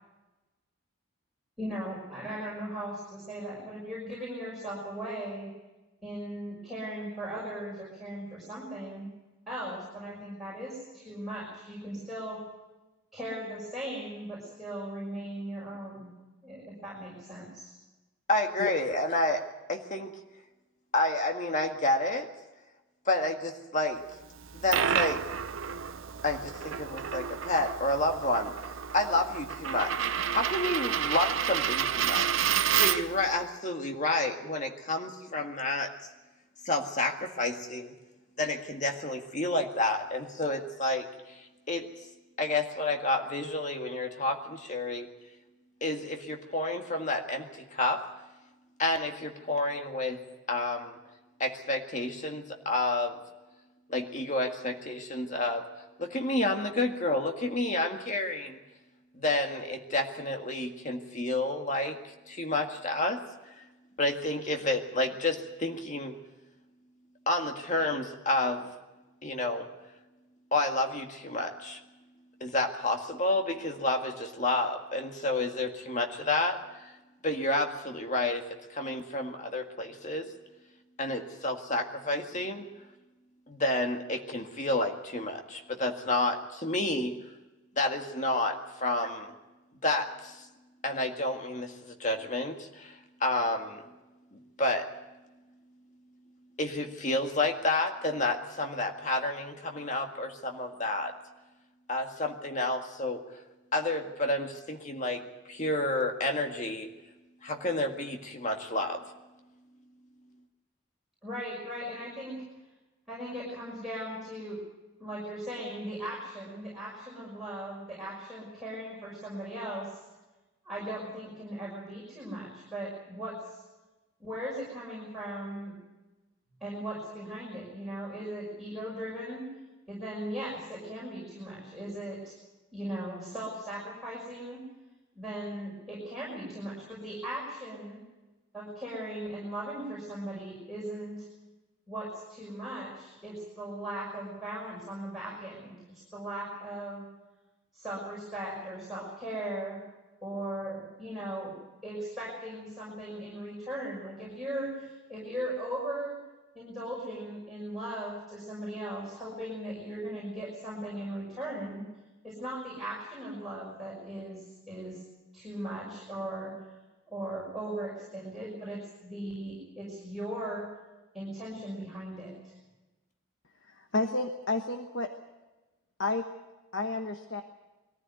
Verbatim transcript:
you know, I don't know how else to say that, but if you're giving yourself away in caring for others or caring for something else, then I think that is too much. You can still care the same, but still remain your own, if that makes sense. I agree, and I, I think, I, I mean, I get it, but I just, like, that's like, I just think of it with, like, a pet or a loved one. I love you too much. How can you love something too much? So you're right, absolutely right. When it comes from that self-sacrificing, then it can definitely feel like that. And so it's like, it's, I guess what I got visually when you were talking, Sherry, is if you're pouring from that empty cup, and if you're pouring with um, expectations of, like ego expectations of, look at me, I'm the good girl, look at me, I'm caring, then it definitely can feel like too much to us. But I think if it, like, just thinking on the terms of, you know, oh, I love you too much, is that possible? Because love is just love. And so is there too much of that? But you're absolutely right. If it's coming from other places and it's self-sacrificing, then it can feel like too much. But that's not, to me, that is not from, that's, and I don't mean this as a judgment, um, but if it feels like that, then that's some of that patterning coming up or some of that uh, something else. So other, but I'm just thinking like pure energy, how can there be too much love? Right, right, and I think I think it comes down to, like you're saying, the action, the action of love, the action of caring for somebody else, I don't think can ever be too much. But what's, where is it coming from and what's behind it? You know, is it ego driven? Then yes, it can be too much. Is it, you know, self-sacrificing? Then it can be too much. But the action of caring and loving for somebody isn't what's too much. It's the lack of balance on the back end. It's the lack of self-respect or self-care, or, you know, expecting something in return. Like if you're if you're over indulging in love to somebody else, hoping that you're going to get something in return, it's not the action of love that is is too much or or overextended, but it's the it's your intention behind it. I think I think what I I understand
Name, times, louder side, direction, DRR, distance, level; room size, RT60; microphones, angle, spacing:
voice 1, 1.6-5.5 6.0-9.1 9.5-12.4 13.1-16.1 16.4-17.7 111.2-112.4 113.1-114.6 115.0-120.0 120.6-123.6 124.2-125.7 126.6-129.4 129.9-132.3 132.7-134.6 135.1-138.0 138.5-141.2 141.9-147.0 147.7-149.8 150.2-151.5 151.8-156.2 156.5-161.9 162.2-165.0 165.3-166.5 167.1-170.7 171.1-172.6, right 1 dB, ahead, -8 dB, 6.0 m, -38 dB
voice 2, 18.3-20.1 20.9-22.3 23.1-24.0 24.5-25.2 26.2-29.9 30.3-35.9 36.6-37.9 38.4-41.9 42.4-45.1 45.8-48.0 48.8-50.2 50.5-51.0 51.4-53.2 53.9-55.6 56.0-58.6 59.1-63.6 64.0-66.2 67.3-68.7 69.2-69.7 70.5-71.8 72.4-76.9 77.2-80.3 81.0-82.7 83.5-87.1 87.8-89.3 89.8-90.5 90.8-93.9 94.3-94.9 96.6-101.1 101.9-103.2 103.7-105.2 105.5-106.9 107.4-109.0, left 2 dB, 35° left, 4 dB, 1.9 m, -30 dB
Coin (dropping), 24.4-33.2, right 9 dB, 75° right, 0.7 m, -30 dB
voice 3, 173.6-175.1 176.0-176.3 176.7-177.4, left 2 dB, 65° left, 6 dB, 1.2 m, -31 dB
22.0 x 14.5 x 9.4 m, 1.1 s
head